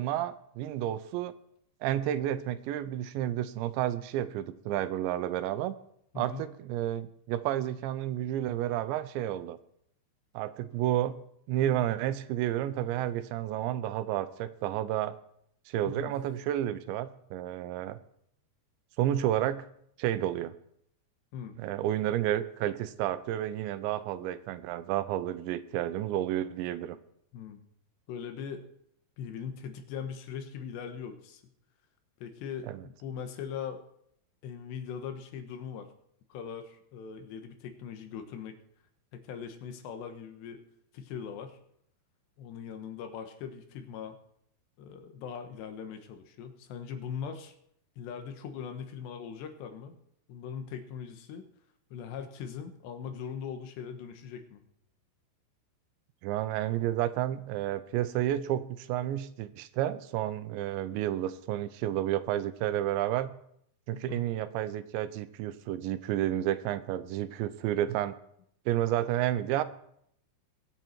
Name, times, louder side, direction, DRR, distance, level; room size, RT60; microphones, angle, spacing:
voice 1, 0.0-1.3 1.8-5.7 6.2-9.6 10.3-11.1 11.5-15.1 15.7-18.0 19.0-19.6 20.0-20.5 21.6-27.0 32.7-32.8 56.2-63.3 63.9-68.1 68.7-69.6, right 12 dB, 85° right, 13 dB, 3.0 m, -31 dB
voice 2, 6.1-6.5 15.9-16.1 21.3-21.5 27.3-27.6 28.1-28.6 29.2-31.4 32.2-33.8 34.4-35.9 36.3-38.6 39.1-40.6 40.9-41.6 42.4-44.2 44.8-47.5 48.0-50.0 50.3-51.4 51.9-54.6 63.9-64.3, left 7 dB, 80° left, 7 dB, 3.4 m, -40 dB
23.0 x 8.4 x 4.6 m, 0.70 s
omnidirectional pair, 5.1 m